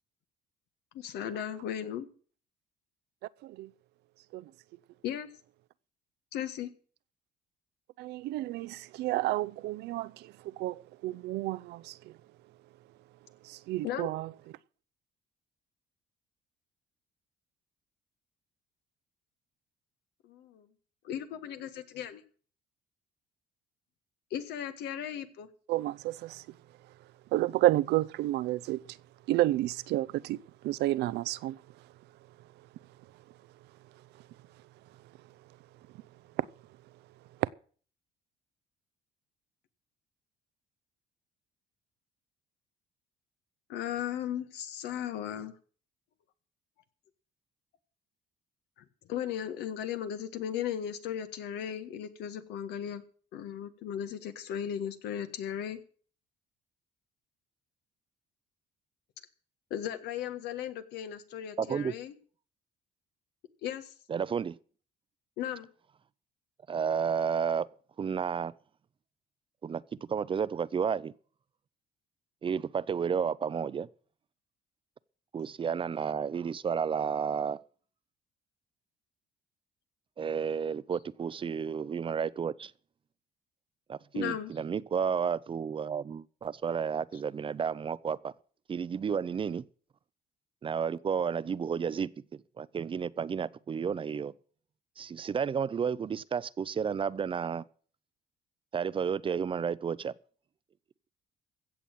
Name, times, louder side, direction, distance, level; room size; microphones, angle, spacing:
voice 1, 0.9-2.1 5.0-5.3 6.3-6.7 13.8-14.1 20.2-20.7 21.0-22.2 24.3-25.5 43.7-45.5 49.1-53.0 53.3-55.8 59.7-62.1 63.6-63.9 65.4-65.7 84.1-84.5, left 10 dB, 80° left, 1.6 m, -36 dB
voice 2, 8.0-12.2 13.4-14.3 25.7-26.5 27.3-29.0 29.3-31.6 36.4-36.5 37.4-37.5, right 16 dB, 80° right, 0.6 m, -31 dB
voice 3, 61.6-61.9 64.1-64.6 66.7-67.7 68.0-68.5 69.6-69.8 70.1-71.1 72.4-73.9 75.3-77.6 80.2-82.7 83.9-88.3 88.7-89.6 90.6-92.1 92.6-94.3 95.0-97.6 98.7-100.1, right 6 dB, 30° right, 0.6 m, -31 dB
16.0 x 7.1 x 7.5 m
cardioid pair, 110°, 17 cm